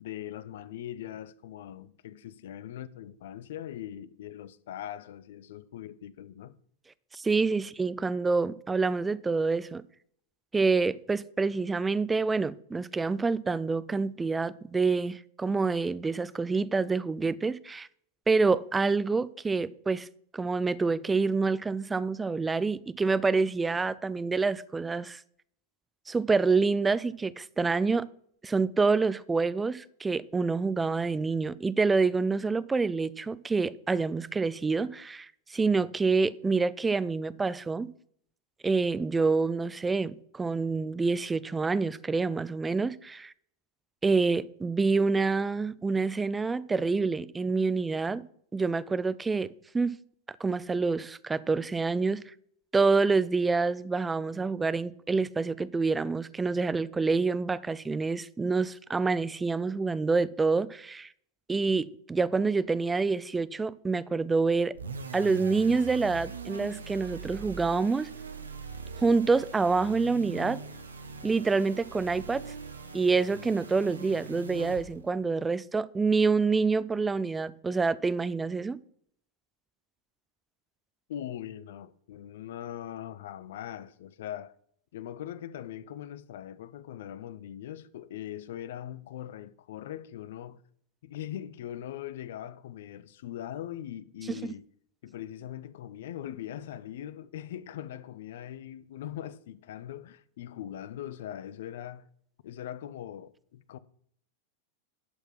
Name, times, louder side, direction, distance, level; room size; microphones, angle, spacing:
voice 1, 0.0-6.6 7.5-7.6 81.1-84.5 84.9-90.6 91.0-94.7 95.0-102.1 102.4-103.8, left 11 dB, 55° left, 0.6 m, -41 dB
voice 2, 7.1-9.8 10.5-17.9 18.3-20.1 20.3-25.2 26.1-28.1 28.4-37.9 38.6-43.3 44.0-48.3 48.5-50.0 50.4-52.2 52.7-61.1 61.5-64.7 65.1-68.1 69.0-70.6 71.2-72.4 72.9-78.8 94.4-94.5, right 4 dB, 10° right, 0.4 m, -27 dB
sound 1, 64.7-75.1, right 4 dB, 75° right, 1.2 m, -42 dB
11.0 x 5.7 x 5.8 m
figure-of-eight pair, 90°, 0 cm